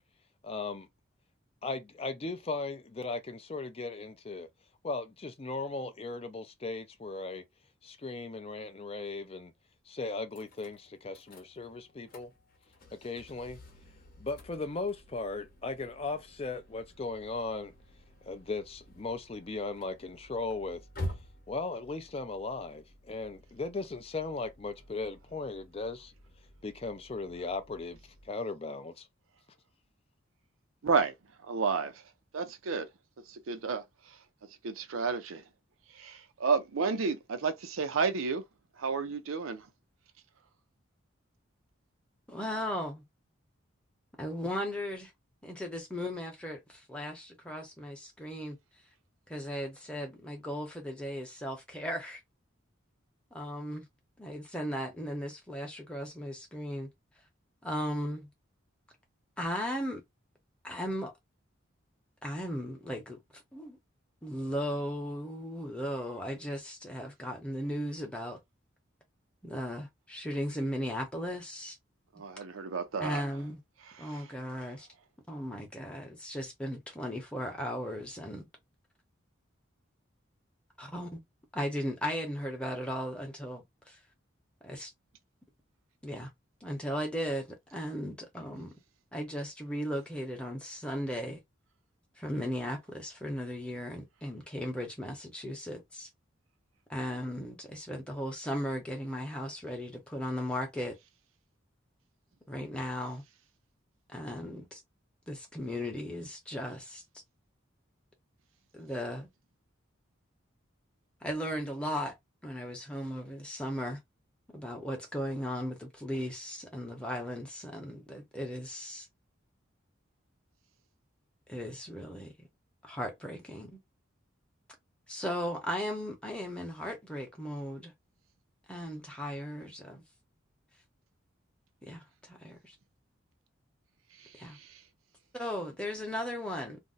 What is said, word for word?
Um, I, I do find that I can sort of get into, well, just normal irritable states where I scream and rant and rave and say ugly things to customer service people occasionally. But for the most part, I can offset what's going on uh, that's mostly beyond my control with, well, at least I'm alive. And that doesn't sound like much, but at a point it does become sort of the operative counterbalance. Right, alive. That's good. That's a good. Uh, that's a good strategy. Uh, Wendy, I'd like to say hi to you. How are you doing? Wow. I wandered into this room after it flashed across my screen because I had said my goal for the day is self-care. Um, I had said that, and then this flashed across my screen. Um, I'm, I'm, I'm like low, low. I just have gotten the news about the shootings in Minneapolis. Oh, I hadn't heard about that. Um, oh gosh. Oh my God. It's just been twenty-four hours and oh, I didn't, I hadn't heard about it all until I, yeah, until I did. And um, I just relocated on Sunday from Minneapolis for another year in, in Cambridge, Massachusetts. And I spent the whole summer getting my house ready to put on the market right now. And this community is just the, I learned a lot when I was home over the summer about what's going on with the police and the violence, and it, it is, it is really heartbreaking. So I am, I am in heartbreak mode and tired of, yeah, tired. Yeah. So there's another one.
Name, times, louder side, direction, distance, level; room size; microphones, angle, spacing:
voice 1, 0.4-0.9 1.6-4.5 4.8-7.4 7.8-9.5 9.9-12.3 12.9-13.6 14.2-17.7 18.2-20.8 21.5-26.1 26.6-28.0 28.2-29.1, left 3 dB, 30° left, 0.4 m, -37 dB
sound 1, 10.3-28.3, equal, 45° left, 0.8 m, -49 dB
voice 2, 30.8-31.1 31.4-31.9 32.3-32.9 33.3-33.8 34.6-35.4 35.9-38.4 38.8-39.7 72.2-73.2 74.0-74.2 134.2-134.8, right 5 dB, 85° right, 0.5 m, -31 dB
voice 3, 42.3-43.0 44.2-45.1 45.4-48.6 49.3-52.2 53.3-53.8 54.2-56.9 57.6-58.3 59.4-60.0 60.6-61.1 62.2-63.8 64.2-68.4 69.4-71.8 73.0-73.6 74.0-74.9 75.3-78.5 80.8-81.2 81.5-84.0 84.6-84.9 86.0-86.3 86.6-88.7 89.1-91.4 92.2-96.1 96.9-101.0 102.5-103.2 104.1-104.8 105.3-107.0 108.7-109.3 111.2-112.1 112.4-114.0 114.5-119.1 121.5-122.3 122.8-123.8 125.1-127.9 128.7-130.0 131.9-132.7 134.3-134.6 135.3-136.8, equal, 5° left, 0.8 m, -36 dB
2.6 x 2.1 x 3.8 m
head